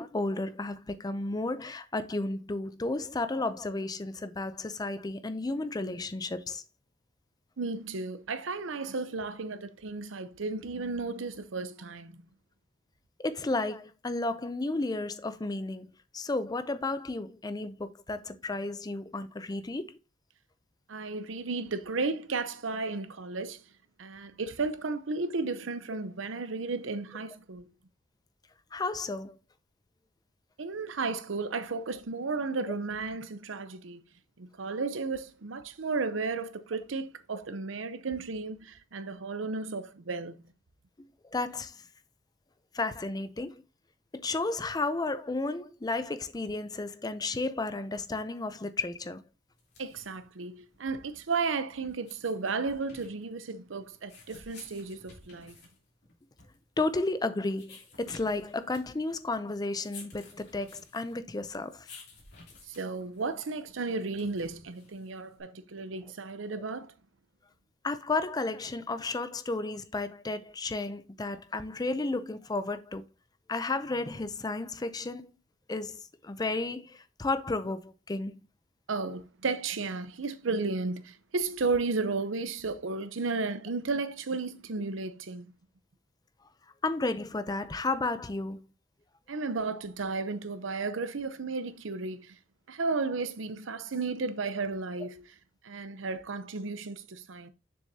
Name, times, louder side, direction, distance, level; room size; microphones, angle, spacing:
voice 1, 0.0-6.6 13.2-20.0 28.7-29.4 41.0-41.8 42.7-43.6 44.2-49.2 56.8-61.9 67.8-73.0 73.5-75.3 75.7-78.5 86.8-88.6, left 2 dB, 20° left, 0.5 m, -33 dB
voice 2, 7.6-12.3 20.9-23.6 24.0-27.7 30.6-34.0 34.4-40.5 49.8-55.6 62.7-66.9 78.9-85.5 89.3-92.3 92.7-95.2 95.6-97.5, right 4 dB, 90° right, 0.7 m, -34 dB
sound 1, 49.5-65.4, left 4 dB, 60° left, 2.8 m, -54 dB
6.9 x 6.3 x 2.8 m
head